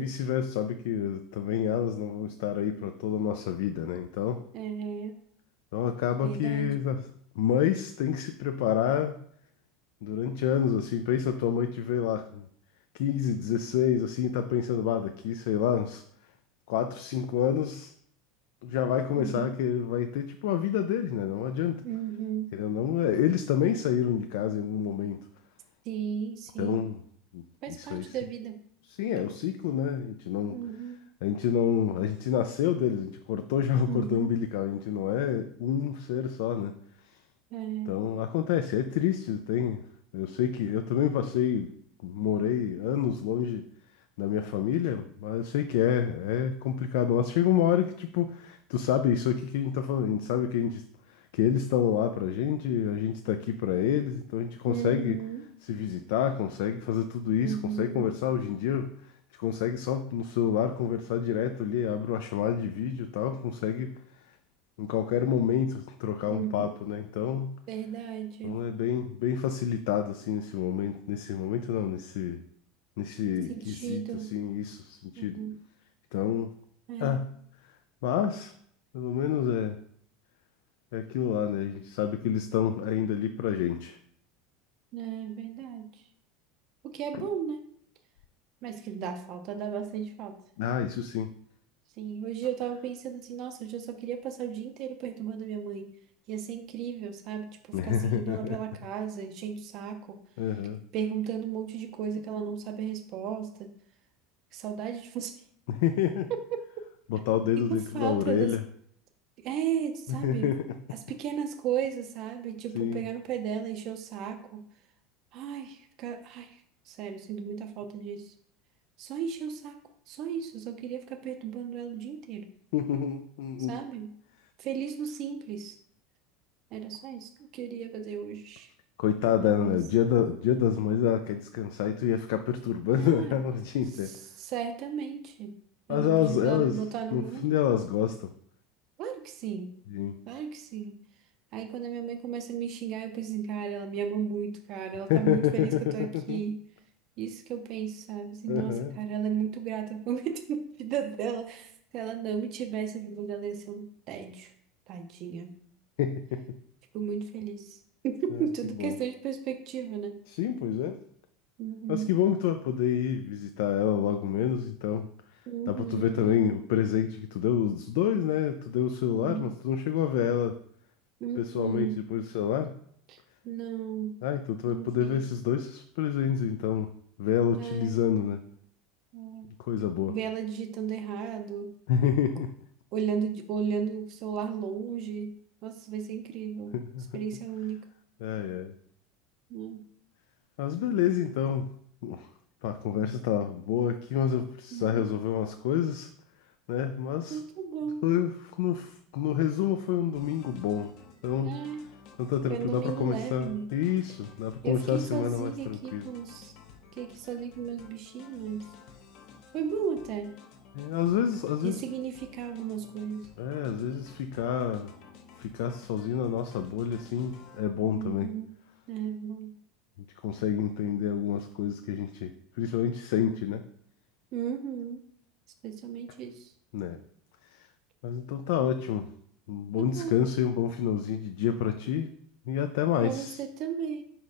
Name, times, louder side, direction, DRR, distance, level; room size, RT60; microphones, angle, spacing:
voice 1, 0.0-4.4 5.7-7.1 7.4-9.2 10.0-12.4 12.9-16.0 16.7-17.9 18.6-21.8 22.5-25.2 26.6-27.0 27.3-28.2 28.8-30.6 31.2-36.7 37.9-39.8 40.1-41.7 42.0-43.7 44.2-50.8 51.1-55.2 55.6-58.9 59.4-64.0 64.8-67.5 68.4-72.4 73.0-75.4 76.1-76.5 77.0-77.3 78.0-78.5 78.9-79.8 80.9-84.0 87.1-87.3 90.6-91.3 97.7-98.6 100.4-100.8 105.7-106.3 107.1-108.6 110.1-111.0 112.7-113.0 122.7-123.8 129.0-134.1 135.9-136.8 137.1-138.3 139.9-140.2 145.1-146.4 148.5-149.0 156.0-156.6 158.8-159.0 160.3-161.0 161.9-165.1 165.7-170.6 171.4-172.7 174.2-176.9 177.2-178.4 179.7-180.1 181.9-182.5 186.7-187.0 188.2-188.7 190.6-191.7 192.0-192.3 192.6-196.1 196.7-197.4 198.0-200.9 201.2-201.6 202.2-206.1 210.7-211.8 213.4-214.9 215.4-218.3 220.2-223.6 226.7-227.0 227.5-227.7 228.0-229.1 229.5-232.1 232.5-233.4, left 9 dB, 75° left, 8 dB, 0.4 m, -28 dB
voice 2, 4.5-5.2 6.2-6.8 19.1-19.5 21.8-22.5 25.9-26.8 27.6-28.6 30.5-31.0 33.9-34.3 37.5-38.0 54.7-55.4 57.4-58.1 66.3-66.7 67.7-68.6 73.5-74.3 75.2-75.6 76.9-77.2 84.9-85.9 86.8-87.6 88.6-90.4 92.0-95.9 96.3-100.2 100.9-103.7 104.5-105.4 106.5-106.6 107.7-108.5 109.4-110.5 111.1-114.7 115.3-116.6 116.9-118.3 119.0-119.8 120.1-122.5 123.7-124.1 124.6-125.8 126.7-128.7 129.4-129.8 132.9-133.4 134.0-135.6 135.9-137.5 139.0-139.8 140.3-141.0 141.5-146.6 147.2-154.5 154.9-155.6 156.9-157.8 158.0-160.2 161.6-162.1 165.5-166.6 169.1-169.5 171.2-172.0 173.1-173.2 173.4-174.2 174.7-175.2 177.6-177.9 179.1-179.5 180.1-181.7 182.9-185.4 185.6-186.8 187.1-187.8 189.5-189.9 194.7-195.1 197.3-198.0 201.4-201.8 202.5-203.7 204.6-206.5 206.9-208.7 209.5-210.4 211.6-213.3 217.9-218.5 218.9-219.6 224.3-225.0 225.6-226.5 229.8-230.2 233.0-234.0, right 8 dB, 40° right, 6 dB, 0.5 m, -35 dB
Dolphin ride-short, 200.1-217.6, left 6 dB, 50° left, 0.8 m, -53 dB
5.3 x 4.3 x 4.8 m, 0.65 s
supercardioid pair, 165°, 0 cm